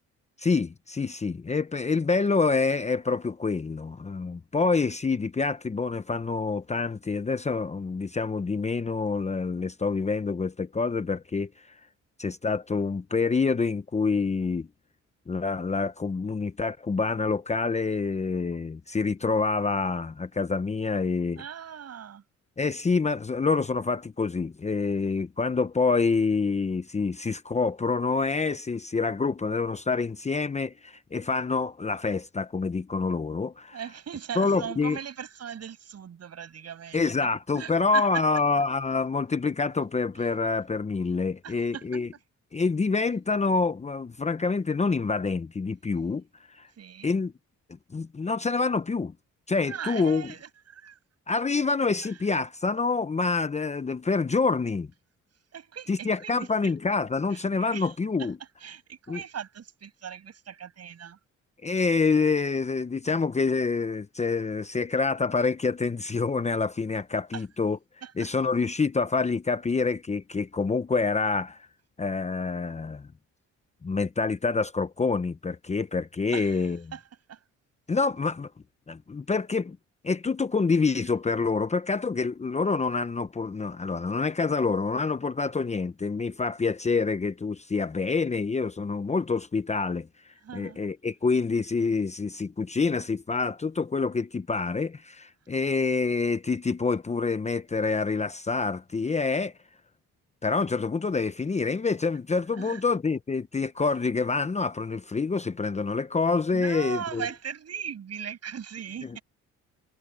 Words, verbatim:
Sì, sì, sì, e pe- e il bello è, è proprio quello. Eh, poi sì, di piatti boh, ne fanno tanti. Adesso diciamo di meno le, le sto vivendo queste cose perché c'è stato un periodo in cui la, la comunità cubana locale si ritrovava a casa mia e Ah, eh sì, ma s- loro sono fatti così. E quando poi si, si scoprono e si, si raggruppano, devono stare insieme e fanno la festa, come dicono loro. eh, cioè, Solo sono come che, le persone del sud praticamente. esatto, però ha, ha moltiplicato per, per- per mille e, e- e diventano eh, francamente non invadenti di più Sì. e non se ne vanno più. Cioè, Ah, tu eh, arrivano e si piazzano, ma eh, de- per giorni e, qui- ti si e quindi... accampano in casa, non se ne vanno più. E come hai fatto a spezzare questa catena? E eh, diciamo che eh, c'è- si è creata parecchia tensione, alla fine ha capito e sono riuscito a fargli capire che, che comunque era eh, mentalità da scrocconi, perché, perché no, ma ma- perché è tutto condiviso per loro, peccato che loro non hanno, por- no, allora, non è casa loro, non hanno portato niente, mi fa piacere che tu stia bene, io sono molto ospitale e, e- e quindi si, si- si cucina, si fa tutto quello che ti pare e ti, ti puoi pure mettere a rilassarti, eh, però a un certo punto deve finire. Invece a un certo punto ti, ti- ti accorgi che vanno, aprono il frigo, si prendono le cose. No, ma è terribile così.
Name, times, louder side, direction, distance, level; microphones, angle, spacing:
voice 1, 0.4-11.5 12.2-14.7 15.3-21.4 22.6-33.8 34.4-35.0 36.9-42.1 42.5-46.2 46.5-46.7 47.0-47.3 47.9-49.1 49.5-50.3 51.3-54.9 55.9-58.4 59.1-59.2 61.6-67.8 68.2-71.7 72.0-73.1 73.8-76.8 77.9-78.5 78.9-79.8 80.0-90.1 90.5-99.5 100.4-107.3, left 4 dB, 20° left, 0.8 m, -27 dB
voice 2, 21.4-22.2 33.7-38.3 40.1-40.3 41.4-42.0 46.7-47.1 49.7-51.0 52.0-52.2 55.5-56.7 57.3-57.9 58.2-61.2 67.3-67.4 68.0-68.3 76.3-77.4 90.4-90.8 102.5-102.8 106.5-109.2, right 8 dB, 55° right, 7.7 m, -39 dB
cardioid pair, 90°, 30 cm